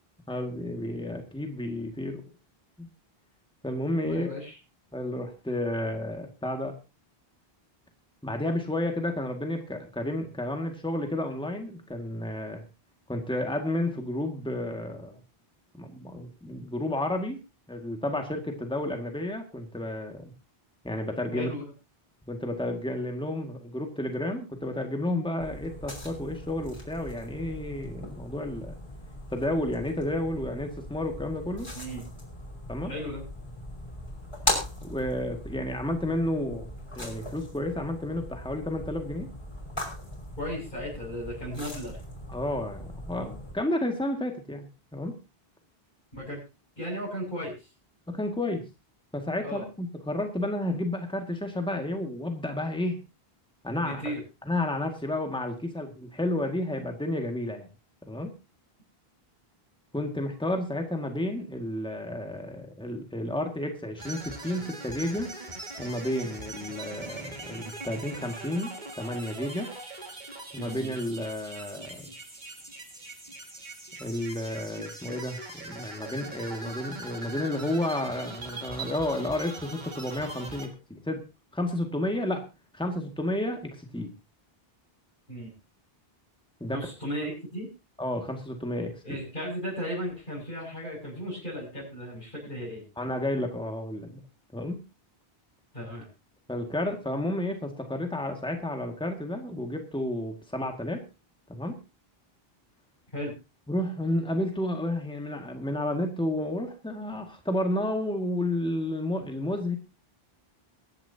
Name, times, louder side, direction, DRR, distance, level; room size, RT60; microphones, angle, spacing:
voice 1, 0.3-2.2 2.8-2.9 3.6-4.3 4.9-6.7 8.2-12.6 13.1-15.2 15.8-17.4 17.7-20.3 20.8-21.5 22.3-28.8 29.3-31.7 32.7-32.9 34.8-39.3 42.3-45.2 48.1-48.7 49.1-53.0 53.6-54.1 54.4-57.7 58.0-58.3 59.9-65.3 65.8-69.7 70.5-72.1 74.0-81.2 81.5-82.4 82.7-84.1 86.6-86.8 88.0-89.2 93.0-94.2 94.5-94.8 96.5-101.0 101.5-101.8 103.7-109.8, left 1 dB, 5° left, 4 dB, 2.0 m, -31 dB
voice 2, 4.0-4.6 21.3-21.7 31.7-32.0 32.8-33.2 40.4-42.0 46.1-46.4 46.8-47.7 49.4-49.6 53.8-54.2 70.6-70.8 85.3-85.5 86.7-87.7 89.0-92.9 95.7-96.0 103.1-103.3, equal, 50° left, -8 dB, 7.7 m, -35 dB
sound 1, 25.4-43.5, left 1 dB, 30° left, 5.4 m, -39 dB
sound 2, 64.0-80.7, right 2 dB, 50° right, 2.4 m, -41 dB
23.5 x 10.5 x 2.8 m, 0.28 s
omnidirectional pair, 1.0 m